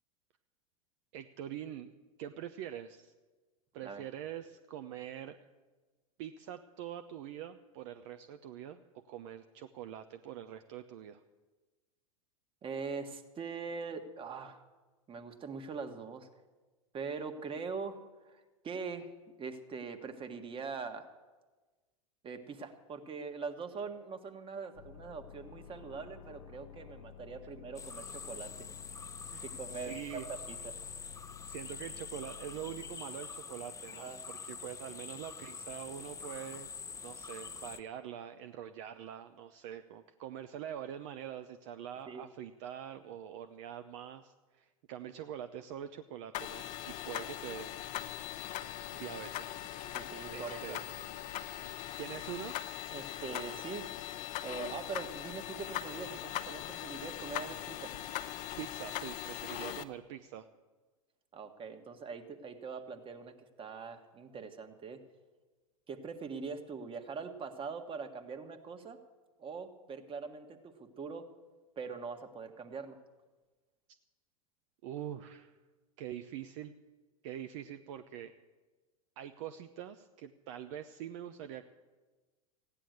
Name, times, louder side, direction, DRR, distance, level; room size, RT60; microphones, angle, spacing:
voice 1, 1.1-1.9 2.2-3.1 3.7-5.4 6.2-11.2 29.3-30.3 31.5-36.7 37.0-47.7 48.9-50.8 52.0-52.6 58.6-60.5 74.8-75.5 76.0-76.7 77.2-78.3 79.2-81.7, right 10 dB, 55° right, 9 dB, 0.8 m, -44 dB
voice 2, 12.6-14.6 15.1-16.3 16.9-19.1 19.4-21.1 22.2-28.7 29.4-30.8 33.9-34.2 42.1-42.2 49.9-50.8 52.9-53.9 54.4-57.9 61.3-65.0 65.9-69.0 69.4-71.3 71.7-73.0, right 5 dB, 30° right, 8 dB, 1.7 m, -42 dB
sound 1, 24.7-33.0, left 9 dB, 70° left, 0.8 m, -52 dB
sound 2, 27.8-37.8, left 5 dB, 15° left, 0.8 m, -46 dB
sound 3, 46.3-59.8, left 12 dB, 45° left, 0.9 m, -40 dB
15.5 x 10.0 x 7.9 m, 1.3 s
hypercardioid pair, 90°, 18 cm